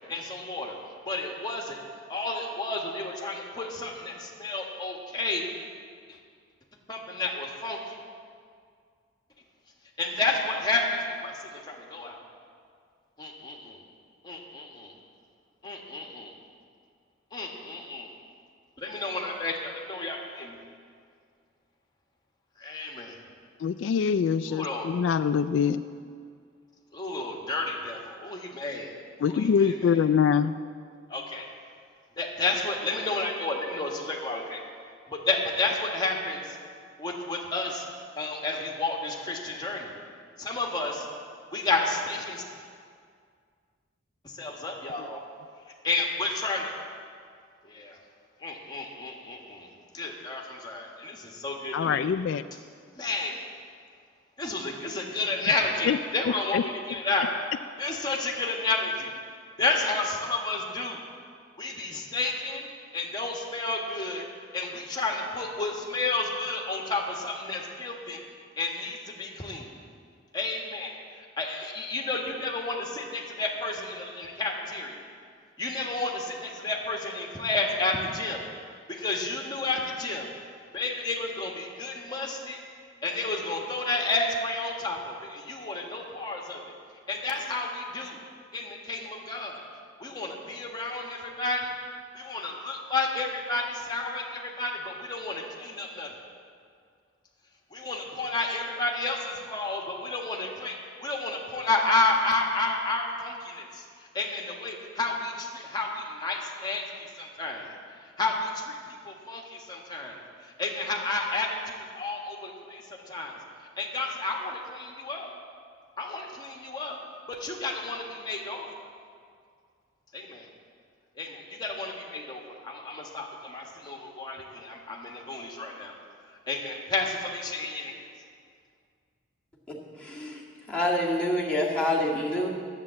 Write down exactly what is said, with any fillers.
and some water. But it wasn't. All it was was they were trying to put something that smelled okay, something that was funky. And that's what happens when my signal trying to go out. Mm-mm-mm. Mm-mm-mm. Mm-mm-mm. Mm-mm-mm. Let me know when I'm back. Let me know y'all can hear me. Amen. We can hear you. It's just not a little bit. Ooh, dirty devil. Ooh, he mad. We Ooh, can hear you good now. Okay. That, that's what, let me know when I go out. Let me know as soon as I go out, okay? But, that, but that's what happens with, with us um, as we walk this Christian journey. Some of us, we got stinking themselves up, y'all. And we're trying to, yeah. Mm, mm, mm, mm, mm. Good God from Zion. And this is so good. All right, you bet. Man, this was a, this is a good analogy. That's what I want you to get it out. This is such a good analogy. That's how some of us do. We be stinking and don't smell good, and we trying to put what smells good on top of something that's filthy and needs to be clean. Amen. I, you know, you never want to sit next to that person in the, in the cafeteria. You never want to sit next to that person in class after gym, because you knew after gym, baby, they was going to be good and musty, and they was going to throw that ass spray on top of it, and you wanted no parts of it. And that's how we do in the kingdom of God. We want to be around everybody. We want to look like everybody, sound like everybody, but we don't want to clean up nothing. We want to point out everybody else's flaws, but we don't want to clean. We don't want to point out our our our, our funkiness and, and the way how we treat, how we nice nasty sometimes, how we treat people funky sometimes, and how our attitude is all over the place sometimes. And God said, I want to clean you up. I want to clean you up, but you got to want to be made over. Amen. Amen. You got to want to be made over. I'm, I'm going to stop because my sin over going again. I'm, I'm in the boonies right now. Amen. Pastor Felicia, your hands. Hallelujah. Hallelujah.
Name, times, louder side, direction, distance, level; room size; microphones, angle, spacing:
voice 1, 0.1-0.8 1.0-1.8 2.1-5.4 6.1-6.2 6.9-8.0 10.0-12.2 13.2-13.8 14.2-14.9 15.6-16.3 17.3-18.1 18.8-20.6 22.6-23.2 24.5-24.9 26.9-28.9 29.3-29.9 31.1-31.5 32.2-34.6 35.1-36.6 37.0-37.8 38.2-39.9 40.4-41.1 41.5-42.4 44.2-45.2 45.8-46.7 47.6-48.0 48.4-52.0 52.9-53.4 54.4-57.3 57.8-59.1 59.6-61.0 61.6-62.7 62.9-64.3 64.5-68.2 68.6-69.8 70.3-75.0 75.6-78.4 78.9-80.3 80.7-82.6 83.0-86.7 87.1-88.2 88.5-89.6 90.0-91.7 92.1-96.1 97.7-113.4 113.8-115.3 116.0-117.0 117.3-118.7 120.1-120.5 121.2-125.9 126.5-128.0, left 3 dB, 25° left, 1.5 m, -31 dB
voice 2, 23.6-25.8 29.2-30.5 51.7-52.4 55.9-56.0 56.5-56.6, left 7 dB, 75° left, 0.3 m, -24 dB
voice 3, 130.0-130.4 130.7-132.5, left 1 dB, 5° left, 1.8 m, -27 dB
11.0 x 8.2 x 7.5 m
head